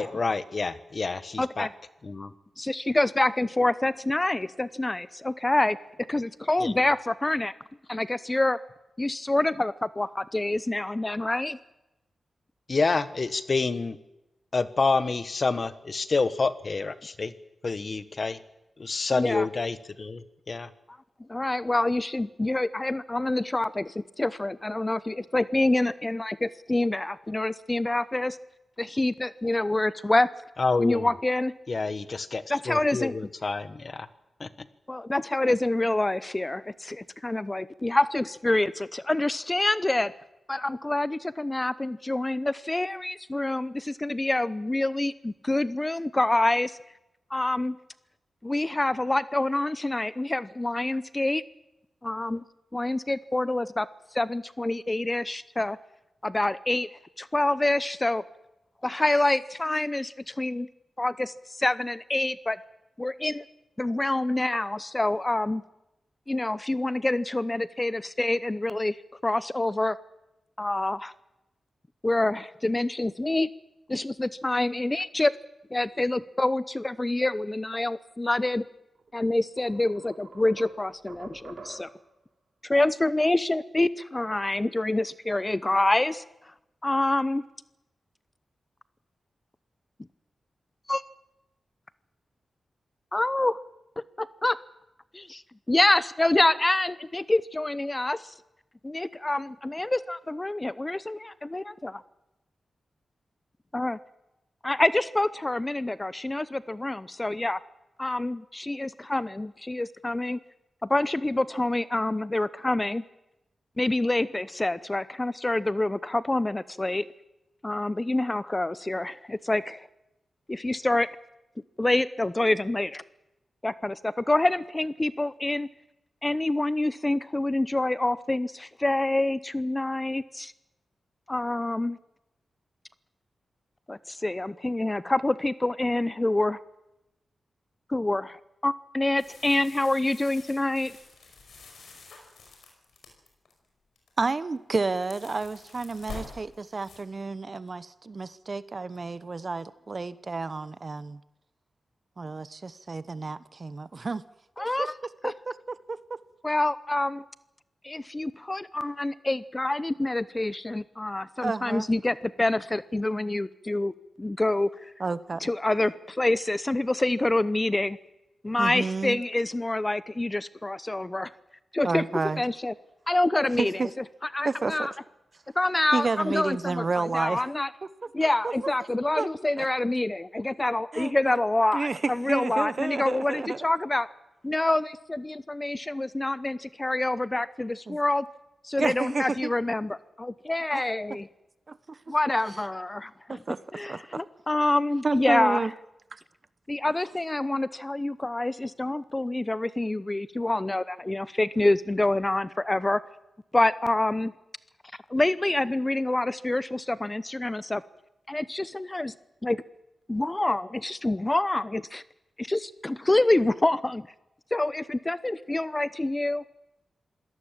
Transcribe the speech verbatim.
Right. Yeah. Yeah. She's okay. back. Mm-hmm. So she goes back and forth. That's nice. That's nice. Okay. Because it's cold yeah. there for her now. And I guess you're, you sort of have a couple of hot days now and then, right? Yeah. It's been a balmy summer. It's still hot here, actually, for the U K. It was sunny yeah. all day today. Yeah. All right. Well, you should, you know, I'm, I'm in the tropics. It's different. I don't know if you, it's like being in, in like a steam bath. You know what a steam bath is? The heat that, you know, where it's wet oh, when you yeah. walk in. Yeah. You just get that's how it is all in, the time. Yeah. Well, that's how it is in real life here. It's, it's kind of like, you have to experience it to understand it. But I'm glad you took a nap and joined the fairies room. This is going to be a really good room, guys. Um, We have a lot going on tonight. We have Lionsgate. Um, Lionsgate portal is about seven twenty-eight-ish to about eight twelve-ish. So the highlight time is between August seventh and eighth, but we're in the realm now. So, um, you know, if you want to get into a meditative state and really cross over uh, where dimensions meet, this was the time in Egypt that they look forward to every year when the Nile flooded, and they said there was like a bridge across dimensions. So transformation big time during this period, guys. Um, oh, yes, no doubt. And Nick is joining us. Nick, um, Amanda's not in the room yet. Where is Amanda? All right. I just spoke to her a minute ago. She knows about the room. So yeah, um, she is coming. She is coming. A bunch of people told me um, they were coming. Maybe late, they said. So I kind of started the room a couple of minutes late. Um, but you know how it goes here. It's like, if you start late, they'll go even later. That kind of stuff. But go ahead and ping people in. Anyone you think who would enjoy all things Fae tonight. Um... Let's see, I'm pinging a couple of people in who were who were on it. Anne, how are you doing tonight? I'm good. I was trying to meditate this afternoon, and my st- mistake I made was I laid down, and, well, let's just say the nap came over. Well, um, if you put on a guided meditation, uh, sometimes uh-huh. you get the benefit even when you do go okay. to other places. Some people say you go to a meeting. My mm-hmm. thing is more like you just cross over to a okay. different dimension. I don't go to meetings. If, I, if, I'm, out, if I'm out, you go to I'm meetings going in real life. I'm not. Yeah, exactly. But a lot of people say they're at a meeting. I get that. A, you hear that a lot, a real lot. And you go, well, what did you talk about? No, they said the information was not meant to carry over back to this world, so they don't have you remember. Okay, whatever. um, yeah. The other thing I want to tell you guys is don't believe everything you read. You all know that. You know, fake news has been going on forever. But um, lately, I've been reading a lot of spiritual stuff on Instagram and stuff, and it's just sometimes, like, wrong. It's just wrong. It's It's just completely wrong. So if it doesn't feel right to you,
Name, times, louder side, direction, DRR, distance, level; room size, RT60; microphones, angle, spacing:
voice 1, 0.0-1.7 2.0-2.3 6.6-6.7 12.7-14.0 14.5-17.3 17.6-18.4 18.8-20.7 30.6-31.1 31.7-34.1 34.4-34.5, left 4 dB, 50° left, 14 dB, 1.2 m, -28 dB
voice 2, 1.4-1.7 2.6-5.8 6.1-7.5 7.9-8.6 9.0-11.6 19.1-19.5 21.3-28.4 28.8-30.3 30.8-31.5 32.5-33.1 34.9-40.1 40.5-46.8 47.3-47.8 48.4-51.4 52.0-52.4 52.7-53.9 54.1-55.8 56.2-56.9 57.2-58.2 58.8-60.7 61.0-62.6 63.0-63.4 63.8-65.6 66.3-69.0 69.2-70.0 70.6-71.1 72.0-73.5 73.9-75.3 75.7-78.6 79.1-81.9 82.6-86.2 86.8-87.4 90.9-91.0 93.1-93.6 94.2-94.6 95.1-95.4 95.7-98.3 98.8-101.9 103.7-104.0 104.6-107.6 108.0-110.4 110.8-113.0 113.8-117.0 117.6-119.9 120.5-121.1 121.8-123.0 123.6-125.7 126.2-130.5 131.3-132.0 133.9-136.6 137.9-140.9 154.6-154.9 155.2-155.3 156.4-157.2 157.8-164.7 165.4-168.0 168.4-171.3 171.7-172.0 172.4-172.7 173.1-173.8 174.3-174.9 175.6-177.7 178.1-184.1 184.4-188.3 188.6-191.3 192.1-193.4 193.7-195.7 196.7-203.0 203.5-204.3 205.1-207.8 208.3-209.1 209.4-209.6 210.1-212.0 212.4-214.1 214.5-216.4, left 2 dB, 25° left, 16 dB, 0.7 m, -26 dB
sound 1, 79.0-79.1 79.6-82.2, right 4 dB, 75° right, 2.8 m, -47 dB
sound 2, 139.2-143.5 143.9-144.3 144.6-147.0, left 4 dB, 85° left, 5.3 m, -47 dB
voice 3, 144.2-151.2 152.2-154.2 154.6-154.9 155.2-156.2 161.4-161.9 165.0-165.4 168.6-169.2 171.8-172.4 173.6-173.9 174.4-174.9 175.9-177.4 178.0-178.1 178.4-178.5 179.2-179.3 179.6-179.7 180.9-181.1 181.7-183.6 187.9-188.0 188.8-189.5 190.7-190.8 191.7-192.0 193.3-193.6 193.9-194.0 195.0-195.7 196.1-196.2, right 3 dB, 45° right, 15 dB, 1.0 m, -30 dB
26.5 x 17.5 x 7.5 m, 0.92 s
cardioid pair, 65°, 0 cm